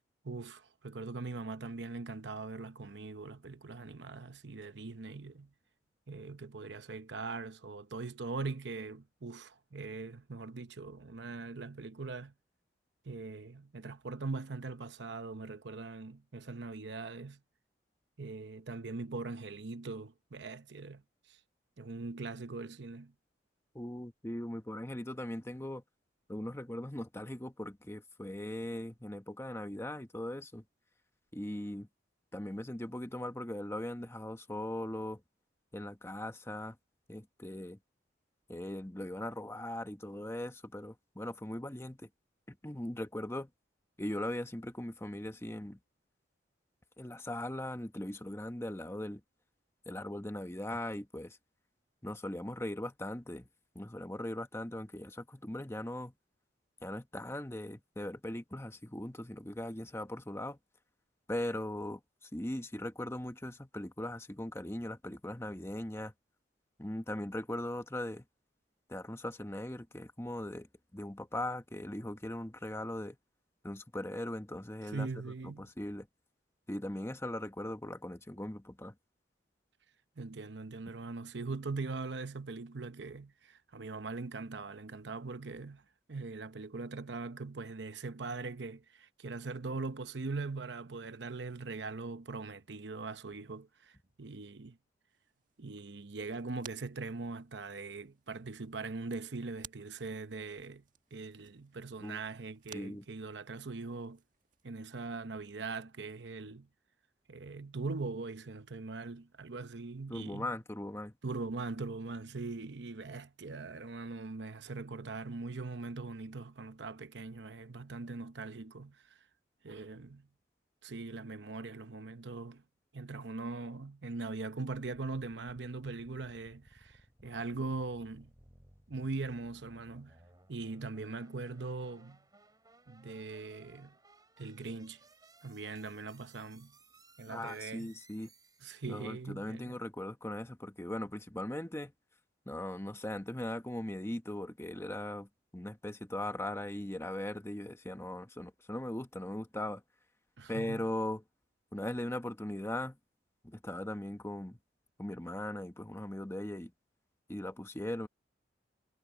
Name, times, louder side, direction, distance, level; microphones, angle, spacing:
voice 1, 0.2-5.5 6.1-12.3 13.0-17.4 18.2-21.0 21.3-21.4 21.8-23.1 74.9-75.7 80.2-85.8 86.1-94.8 95.6-100.8 101.1-104.2 104.6-106.7 107.3-110.5 111.2-119.2 119.6-120.3 120.8-122.6 122.9-128.3 128.9-130.2 130.5-132.2 132.9-133.9 134.4-135.0 135.4-136.7 137.2-137.9 138.6-139.8 150.4-150.9, right 3 dB, 65° right, 0.8 m, -41 dB
voice 2, 23.7-25.8 26.3-30.6 31.3-31.9 32.3-35.2 35.7-36.8 37.1-37.8 38.5-42.1 42.5-43.5 44.0-45.8 47.0-49.2 49.9-51.4 52.0-53.5 53.7-56.1 56.8-60.6 61.3-66.1 66.8-68.2 68.9-70.7 70.9-73.2 73.6-75.1 75.6-76.1 76.7-78.9 102.0-102.2 102.7-103.0 110.1-111.1 137.3-138.3 138.9-141.9 142.5-149.8 150.5-151.2 151.7-153.0 153.4-154.6 155.0-156.7 157.3-158.1, left 1 dB, 15° left, 1.2 m, -39 dB
sound 1, 95.1-104.7, right 8 dB, 45° right, 2.0 m, -58 dB
sound 2, 126.3-139.1, right 2 dB, 20° right, 3.8 m, -62 dB
head